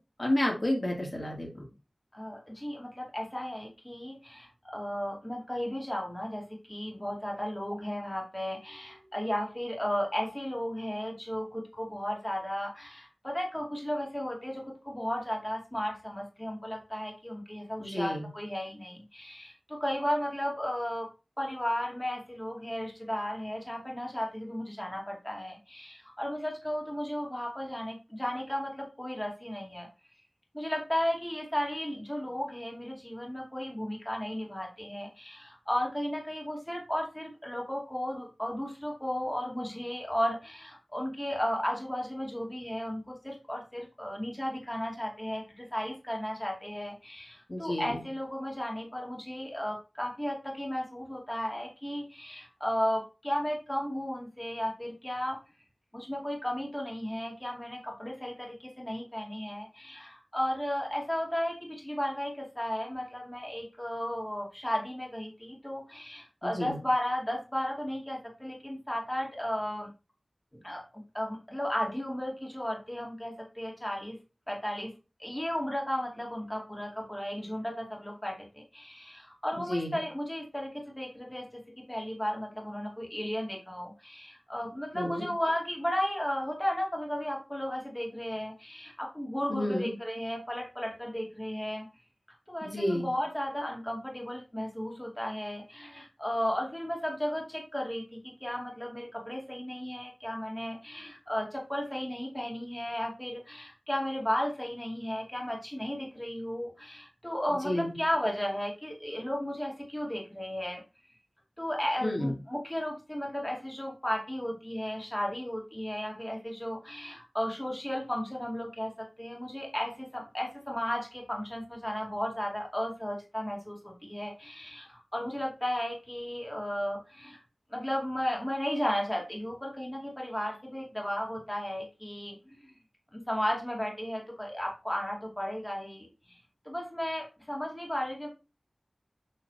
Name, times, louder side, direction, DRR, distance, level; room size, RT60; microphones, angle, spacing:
voice 1, 0.2-1.5 17.8-18.3 47.5-48.0 66.4-66.8 79.7-80.0 84.9-85.3 89.5-89.9 92.6-93.1 107.6-107.9 112.0-112.3, left 1 dB, 50° left, -1 dB, 2.5 m, -30 dB
voice 2, 2.1-21.1 21.4-29.9 30.5-55.4 55.9-69.9 70.5-74.2 74.5-74.9 75.2-91.9 92.5-110.8 111.6-127.4 127.7-132.7 133.1-136.4 136.6-138.3, equal, 15° left, 0 dB, 2.4 m, -34 dB
7.7 x 3.9 x 4.3 m, 0.29 s
wide cardioid pair, 50°, 0 cm